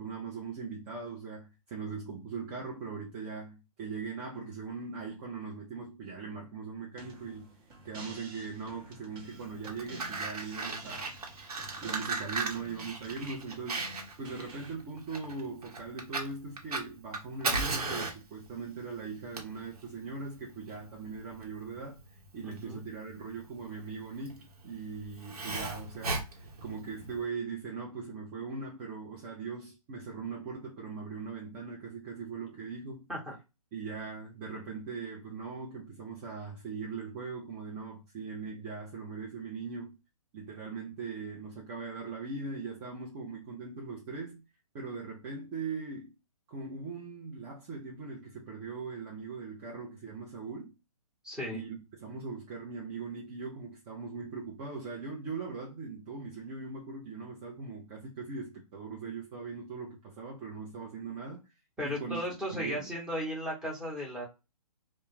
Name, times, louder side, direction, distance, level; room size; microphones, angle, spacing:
voice 1, 0.0-7.6 7.8-11.2 11.6-13.9 14.2-22.0 22.3-33.1 33.7-40.0 40.3-44.5 44.7-46.1 46.5-50.7 51.5-61.4 61.8-62.9, right 4 dB, 20° right, 0.4 m, -40 dB
sound 1, 7.0-14.7, right 2 dB, 35° right, 0.8 m, -50 dB
Fire, 9.5-27.2, right 3 dB, 80° right, 0.8 m, -37 dB
voice 2, 22.4-22.8 33.1-33.3 51.2-51.6 61.8-64.3, equal, 5° right, 0.8 m, -36 dB
2.2 x 2.0 x 3.0 m
hypercardioid pair, 140°, 19 cm